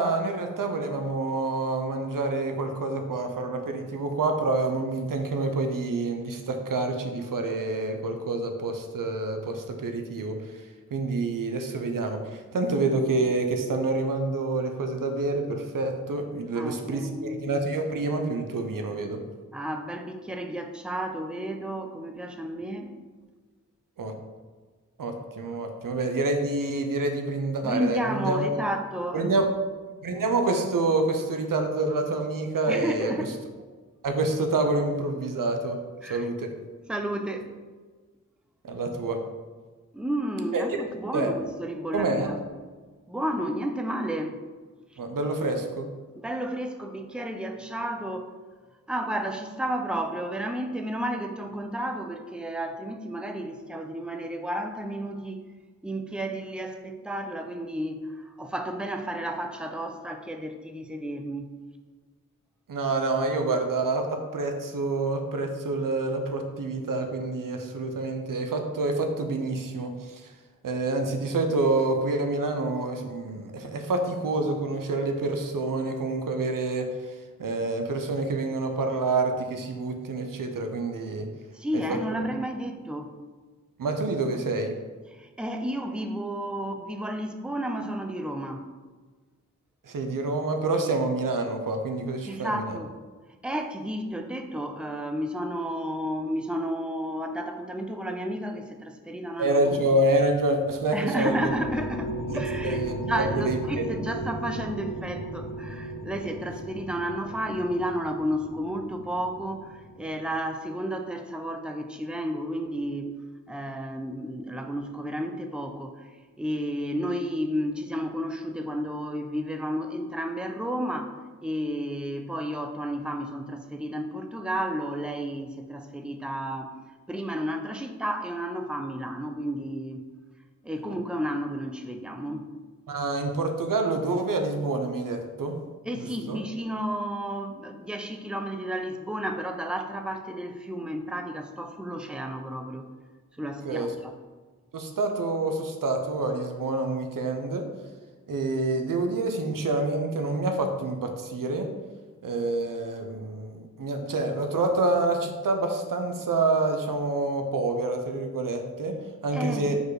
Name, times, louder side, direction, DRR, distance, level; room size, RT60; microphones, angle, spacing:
voice 1, 0.0-10.4 10.9-19.2 24.0-24.1 25.0-28.6 29.1-29.5 30.0-33.1 34.0-35.8 36.1-36.5 38.6-39.2 40.5-40.6 41.1-41.3 41.9-42.3 45.0-45.9 62.7-70.3 70.6-81.3 81.7-81.8 83.8-84.7 89.8-92.8 99.4-101.5 102.3-103.1 103.3-103.8 132.9-135.6 135.9-136.4 143.6-143.9 144.7-147.7 148.3-151.7 152.2-159.8, right 2 dB, 85° right, 5 dB, 0.7 m, -27 dB
voice 2, 16.5-17.4 19.5-23.0 27.6-29.3 32.7-33.3 36.0-36.3 36.9-37.5 39.9-42.5 43.1-44.4 46.1-48.3 48.9-55.4 55.8-61.5 81.5-83.2 85.1-88.7 92.3-92.9 93.4-99.6 100.9-113.2 113.5-116.1 116.4-126.8 127.1-130.1 130.6-132.4 135.9-142.9 143.4-144.2 159.3-159.8, equal, 5° right, 5 dB, 0.6 m, -32 dB
sound 1, 100.6-110.3, right 1 dB, 70° left, 0.8 m, -35 dB
5.1 x 4.1 x 4.8 m, 1.4 s
cardioid pair, 55°, 32 cm